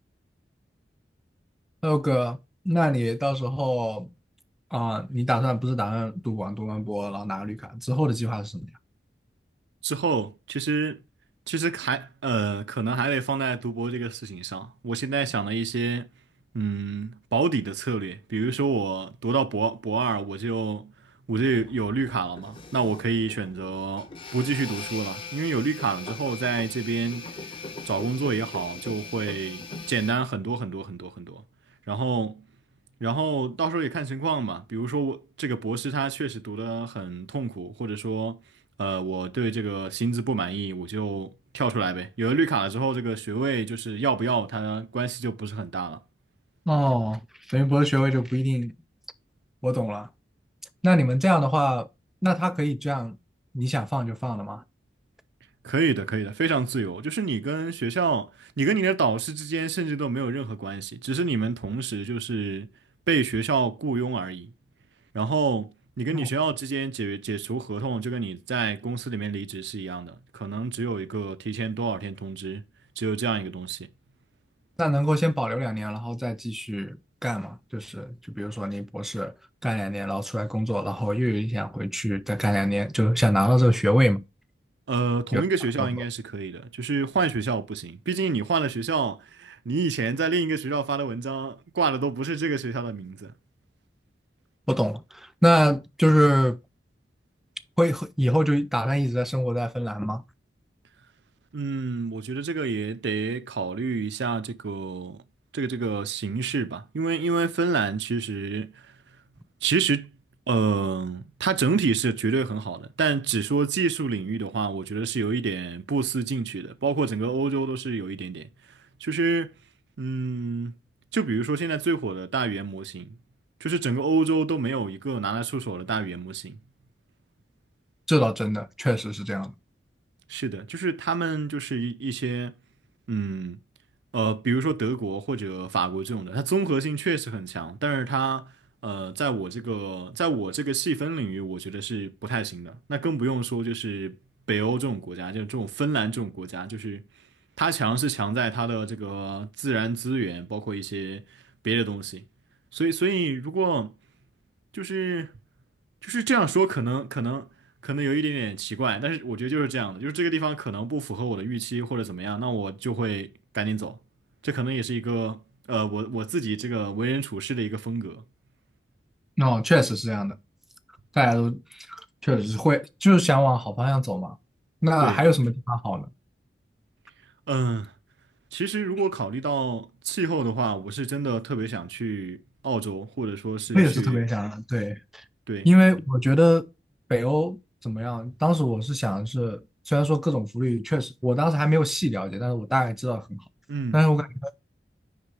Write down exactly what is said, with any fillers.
六哥，那你到时候啊、你打算不是打算读完多伦多，然后拿个绿卡之后的计划是什么呀？之后其实其实还呃可能还得放在读博这个事情上。我现在想了一些嗯保底的策略，比如说我读到博博二，我就我就有绿卡了嘛，那我可以选择不继续读书了，因为有绿卡了之后，在这边找工作也好，就会简单很多很多很多很多。然后然后到时候也看情况嘛，比如说我这个博士他确实读得很痛苦，或者说，呃，我对这个薪资不满意，我就跳出来呗。有了绿卡了之后，这个学位就是要不要，它关系就不是很大了。哦，等于博士学位就不一定，我懂了。那你们这样的话，那他可以这样，你想放就放了吗？可以的，可以的，非常自由。就是你跟学校，你跟你的导师之间甚至都没有任何关系，只是你们同时就是被学校雇佣而已。然后你跟你学校之间解解除合同，就跟你在公司里面离职是一样的，可能只有一个提前多少天通知，只有这样一个东西。那能够先保留两年，然后再继续干吗？就是就比如说你博士干两年，然后出来工作，然后又有一想回去再干两年，就想拿到这个学位嘛？呃，有同一个学校应该是可以的，就是换学校不行，毕竟你换了学校，你以前在另一个学校发的文章挂的都不是这个学校的名字。我懂了，那就是会以后就打算一直在生活在芬兰吗？嗯，我觉得这个也得考虑一下这个这个这个形式吧，因为因为芬兰其实其实呃，它整体是绝对很好的，但只说技术领域的话，我觉得是有一点不思进取的，包括整个欧洲都是有一点点，就是嗯，就比如说现在最火的大语言模型，就是整个欧洲都没有一个拿得出手的大语言模型。这倒真的，确实是这样的。是的，就是他们就是一一些，嗯，呃，比如说德国或者法国这种的，它综合性确实很强，但是它，呃，在我这个在我这个细分领域，我觉得是不太行的。那更不用说就是北欧这种国家，就这种芬兰这种国家，就是它强是强在它的这个自然资源，包括一些别的东西。所以，所以如果就是就是这样说，可能可能可能有一点点奇怪，但是我觉得就是这样的，就是这个地方可能不符合我的预期或者怎么样，那我就会赶紧走。这可能也是一个呃，我我自己这个为人处事的一个风格。哦，确实是这样的，大家都确实是会，就是想往好方向走嘛。那还对，有什么地方好呢？嗯，其实如果考虑到气候的话，我是真的特别想去澳洲，或者说是我也是特别去，想，对，对，因为我觉得北欧怎么样？当时我是想的是，虽然说各种福利确实，我当时还没有细了解，但是我大概知道很好。但嗯。是我感觉。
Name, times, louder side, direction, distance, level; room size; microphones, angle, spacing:
voice 1, 1.8-2.4 2.7-4.1 4.7-8.7 46.7-47.2 47.5-48.7 49.6-50.1 50.8-51.9 52.2-53.2 53.5-54.6 66.1-66.3 74.8-79.3 79.6-84.2 85.3-85.4 94.7-95.0 95.4-96.6 97.8-100.2 128.1-129.5 169.4-170.4 171.2-174.4 174.8-176.1 183.7-185.0 185.6-186.7 187.1-189.6 189.9-193.4 193.9-194.6, equal, ahead, 0.3 m, -23 dB
voice 2, 9.8-11.0 11.5-16.1 16.5-20.9 21.3-27.3 27.9-31.4 31.9-32.4 33.0-38.4 38.8-41.3 41.5-46.0 55.6-62.7 63.1-64.5 65.1-65.7 66.0-72.6 73.0-73.9 84.9-93.3 101.5-105.2 105.5-108.9 109.6-110.1 110.5-118.5 119.0-119.5 120.0-120.7 121.1-123.1 123.6-126.6 130.3-132.5 133.1-133.6 134.1-138.5 138.8-144.2 144.5-147.0 147.6-151.2 151.6-152.2 152.7-153.9 154.7-155.4 156.0-157.5 157.8-163.3 163.5-164.0 164.4-165.4 165.7-168.2 175.0-175.2 177.5-177.9 178.5-184.2 185.5-185.7 193.7-194.0, right 4 dB, 80° right, 0.5 m, -27 dB
sound 1, 21.5-30.1, left 4 dB, 30° left, 0.7 m, -40 dB
9.7 x 3.7 x 3.2 m
head